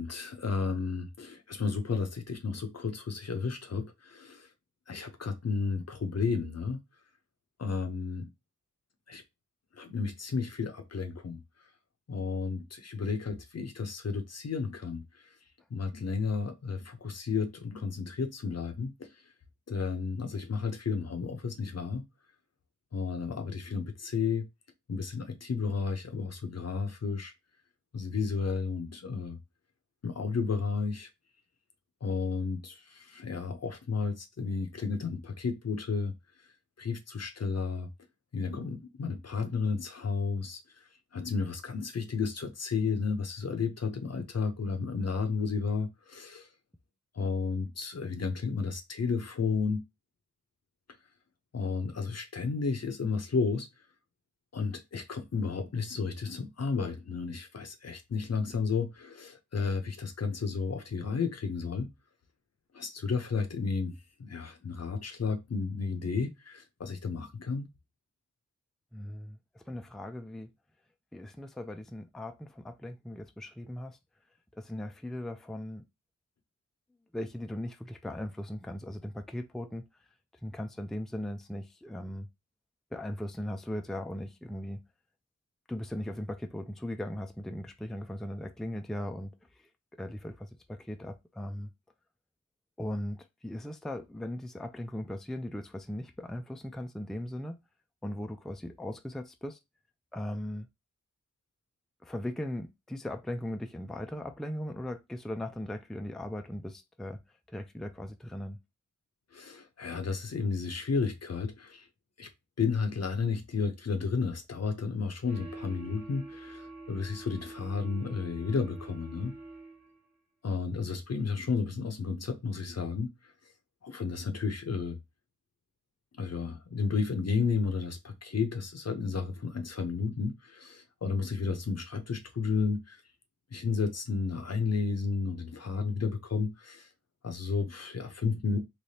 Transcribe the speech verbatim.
Und, ähm, erst super, dass ich dich noch so kurzfristig erwischt habe. Ich habe gerade ein Problem, ne? Ähm, ich habe nämlich ziemlich viel Ablenkung und ich überlege halt, wie ich das reduzieren kann, um halt länger, äh, fokussiert und konzentriert zu bleiben. Denn also, ich mache halt viel im Homeoffice, nicht wahr? Und dann arbeite ich viel am P C, ein bisschen I T-Bereich, aber auch so grafisch, also visuell und, äh, im Audiobereich. Und ja, oftmals irgendwie klingelt dann Paketbote, Briefzusteller, irgendwie dann kommt meine Partnerin ins Haus, hat sie mir was ganz Wichtiges zu erzählen, ne, was sie so erlebt hat im Alltag oder im im Laden, wo sie war. Und, äh, dann klingt mal das Telefon und also ständig ist irgendwas los und ich komme überhaupt nicht so richtig zum Arbeiten, ne? Und ich weiß echt nicht langsam so, äh, wie ich das Ganze so auf die Reihe kriegen soll. Hast du da vielleicht irgendwie, ja, 'n Ratschlag, 'n 'ne Idee, was ich da machen kann? Hm, erst 'ne Frage, wie wie ist denn das? Weil bei diesen Arten von Ablenkung, die du jetzt beschrieben hast, das sind ja viele davon welche, die du nicht wirklich beeinflussen kannst. Also, den Paketboten, den kannst du in dem Sinne jetzt nicht, ähm, beeinflussen. Den hast du jetzt ja auch nicht irgendwie du bist ja nicht auf den Paketboten zugegangen, hast mit dem 'n Gespräch angefangen, sondern der klingelt ja und er liefert quasi das Paket ab. Ähm, und wie ist es da, wenn diese Ablenkungen passieren, die du jetzt quasi nicht beeinflussen kannst in dem Sinne und wo du quasi ausgesetzt bist? Ähm Verwickeln diese Ablenkungen dich in weitere Ablenkungen oder gehst du danach dann direkt wieder in die Arbeit und bist, äh, direkt wieder quasi drinnen? Ja, das ist eben diese Schwierigkeit. Ich bin halt leider nicht direkt wieder drin. Es dauert dann immer schon so ein paar Minuten, äh, bis ich so den Faden, äh, wiederbekomme, ne? Und also, das bringt mich ja schon so ein bisschen aus dem Konzept, muss ich sagen. Auch wenn das natürlich, äh also, ja, den Brief entgegennehmen oder das Paket, das ist halt eine Sache von ein zwei Minuten. Aber dann muss ich wieder zum Schreibtisch trudeln, mich hinsetzen, da einlesen und den Faden wiederbekommen. Also, so, ja, fünf Minuten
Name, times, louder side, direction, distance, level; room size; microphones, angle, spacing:
voice 1, 0.0-4.5 4.9-6.8 7.6-8.3 9.1-9.2 9.7-11.4 12.1-15.0 15.7-19.1 19.7-22.0 22.9-24.5 24.9-27.3 27.9-29.4 30.0-31.1 32.0-36.1 36.8-37.9 38.3-40.6 41.1-46.5 47.1-49.8 51.5-53.7 54.5-61.9 62.7-63.9 64.2-67.7 109.3-111.9 112.2-112.3 112.6-119.3 120.4-123.3 123.8-125.0 126.2-133.0 133.5-136.9 137.2-138.6, left 5 dB, 55° left, 0.8 m, -32 dB
voice 2, 68.9-70.5 71.1-74.0 74.5-75.9 77.1-79.9 80.4-82.3 82.9-84.8 85.7-89.6 90.0-91.7 92.8-97.6 98.0-99.6 100.1-100.7 102.0-107.2 107.5-108.6, left 1 dB, ahead, 0.5 m, -38 dB
sound 1, 115.2-120.1, right 2 dB, 30° right, 1.0 m, -46 dB
3.3 x 3.0 x 2.8 m
cardioid pair, 45°, 30 cm